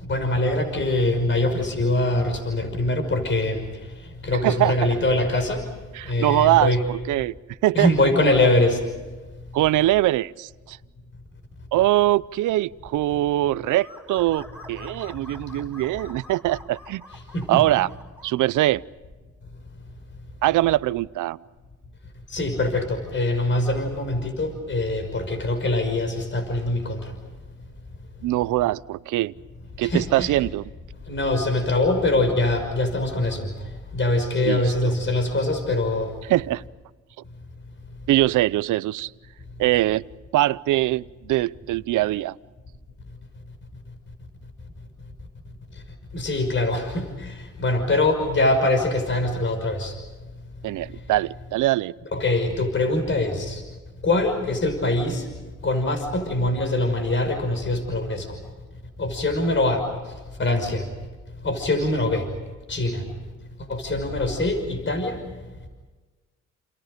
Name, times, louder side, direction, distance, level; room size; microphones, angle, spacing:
voice 1, 0.0-3.7 4.2-5.6 6.1-6.8 7.7-8.8 17.3-17.6 22.3-27.1 29.8-30.3 31.1-36.1 46.1-50.0 52.1-53.6 54.0-55.3 55.6-58.4 59.0-59.8 60.4-60.9 61.4-62.3 62.7-63.0 63.7-65.2, left 2 dB, 40° left, 5.8 m, -23 dB
voice 2, 4.4-4.7 5.9-7.3 7.6-7.9 9.5-10.8 11.7-17.0 17.5-17.9 18.2-18.8 20.4-21.4 28.2-29.3 29.8-30.7 34.4-34.6 36.3-36.6 38.1-39.1 39.6-40.0 40.3-42.4 50.6-51.9, right 16 dB, 80° right, 0.7 m, -22 dB
sound 1, 13.6-18.3, left 1 dB, 5° right, 7.6 m, -44 dB
30.0 x 28.5 x 5.2 m
cardioid pair, 90°, 30 cm